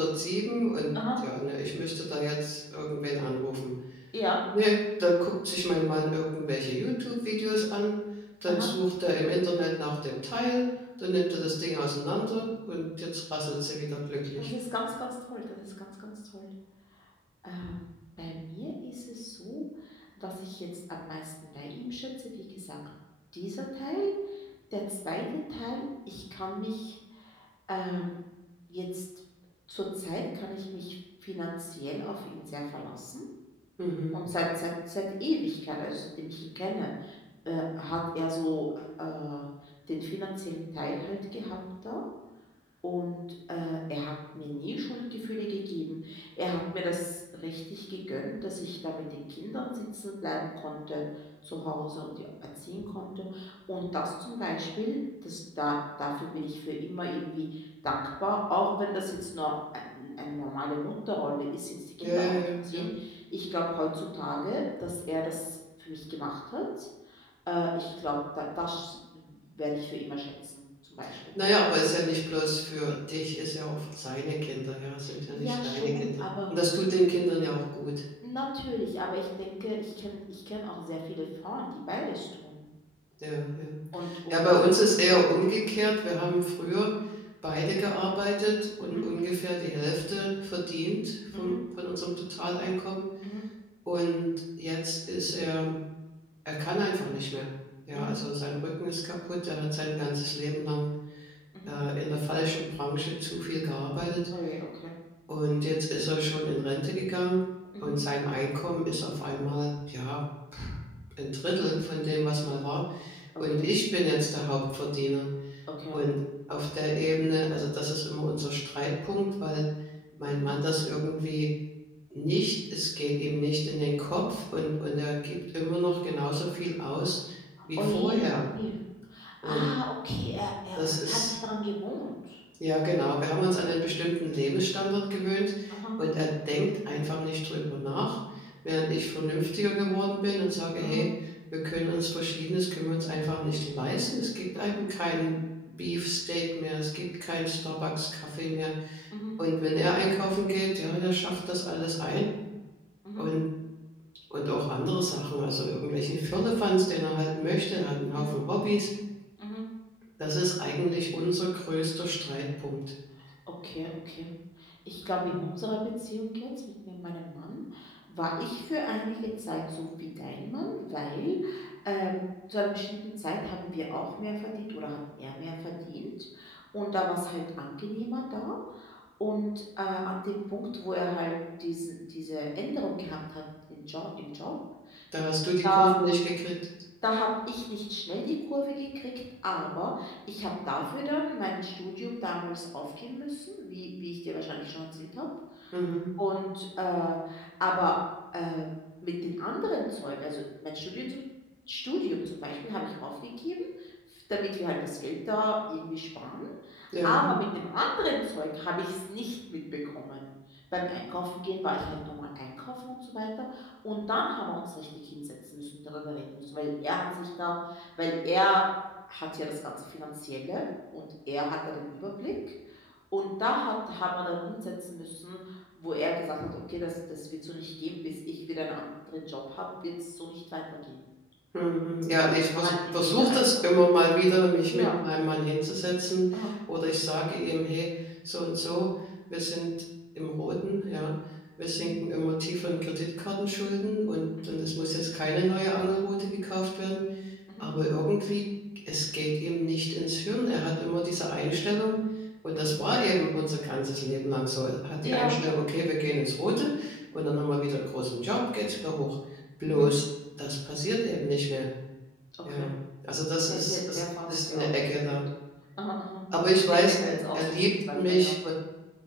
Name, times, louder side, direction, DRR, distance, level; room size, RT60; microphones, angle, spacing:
voice 1, 0.0-0.9 1.2-3.7 4.5-8.0 8.4-10.7 11.0-14.5 33.8-34.2 62.0-62.9 71.1-76.2 76.5-78.0 83.2-83.8 84.0-93.0 93.9-94.3 94.6-95.8 96.4-97.5 97.9-100.9 101.7-104.2 105.3-107.4 107.8-110.2 110.5-110.8 111.2-115.3 115.5-115.6 115.9-116.2 116.5-119.7 120.2-121.5 122.1-127.4 127.7-128.4 129.4-129.7 130.8-131.4 132.6-145.4 145.8-149.1 149.4-152.3 153.2-153.4 154.3-158.9 160.2-162.8 165.3-165.4 185.1-186.5 195.7-196.1 206.9-207.4 231.5-239.7 240.1-241.1 241.6-247.3 247.6-248.4 248.9-260.0 260.4-261.7 262.4-262.7 263.0-264.0 264.3-265.3 266.3-267.7 267.9-268.5, equal, 10° right, -6 dB, 0.8 m, -29 dB
voice 2, 14.4-16.5 17.4-22.1 22.4-22.8 23.3-24.5 24.7-28.1 28.7-29.0 29.7-30.9 31.2-33.2 34.1-37.2 37.5-39.5 39.9-42.0 42.8-43.2 43.5-51.0 51.4-52.3 52.6-62.3 62.7-70.6 70.9-71.4 75.0-76.5 78.2-82.6 83.9-84.5 88.8-89.0 91.3-91.6 93.2-93.4 97.9-98.2 101.5-101.7 104.3-104.9 107.7-108.0 111.6-111.7 113.6-113.7 115.8-116.0 120.3-120.5 127.6-128.2 128.5-128.7 129.1-132.4 135.7-136.0 140.8-141.1 144.5-144.8 149.1-149.4 153.0-153.2 158.1-158.3 159.4-159.6 163.6-164.3 164.6-166.5 166.9-172.2 172.5-183.4 183.7-184.5 184.9-185.0 185.6-186.0 187.0-189.1 189.4-195.3 195.6-195.7 196.2-198.0 198.3-198.7 199.0-201.2 201.7-218.7 219.1-220.7 220.9-222.4 222.7-231.1 232.2-233.4 234.7-235.0 236.3-236.5 241.8-242.0 244.4-244.6 247.5-247.7 252.5-252.8 255.0-255.3 259.7-259.9 262.5-262.7 263.5-264.7 265.1-265.2 265.8-266.2 266.7-266.9 267.2-267.6 267.9-268.3, left 1 dB, 20° left, -2 dB, 0.6 m, -34 dB
3.3 x 2.4 x 2.8 m, 1.0 s
head